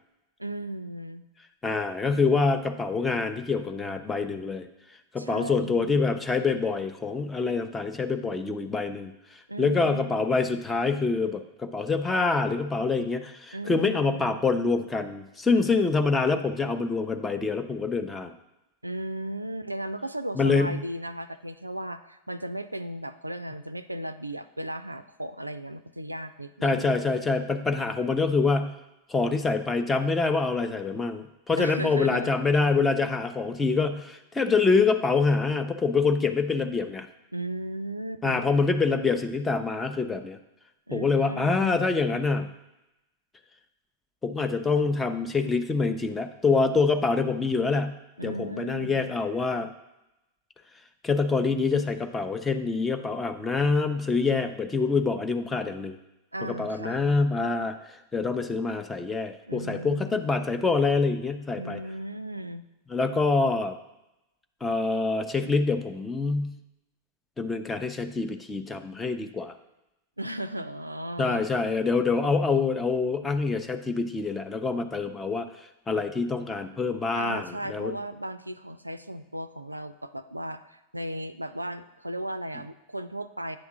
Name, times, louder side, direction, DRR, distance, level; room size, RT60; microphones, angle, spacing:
voice 1, 0.4-1.2 5.2-5.9 9.5-10.2 13.5-14.4 18.8-27.0 31.6-32.3 37.3-38.5 40.9-41.8 48.2-49.0 56.3-57.0 59.5-60.2 61.6-62.6 70.2-71.4 77.1-83.6, right 1 dB, 85° right, 11 dB, 0.3 m, -36 dB
voice 2, 1.6-4.7 5.1-9.1 9.6-18.3 20.4-20.8 26.6-28.8 29.1-37.1 38.2-40.4 40.9-42.5 44.2-48.0 48.2-49.7 51.0-56.0 56.6-61.8 62.9-63.8 64.6-66.6 67.4-69.5 71.2-75.5 75.9-77.9, left 4 dB, 15° left, 8 dB, 0.6 m, -26 dB
8.7 x 3.6 x 6.0 m, 0.95 s
figure-of-eight pair, 90°, 0 cm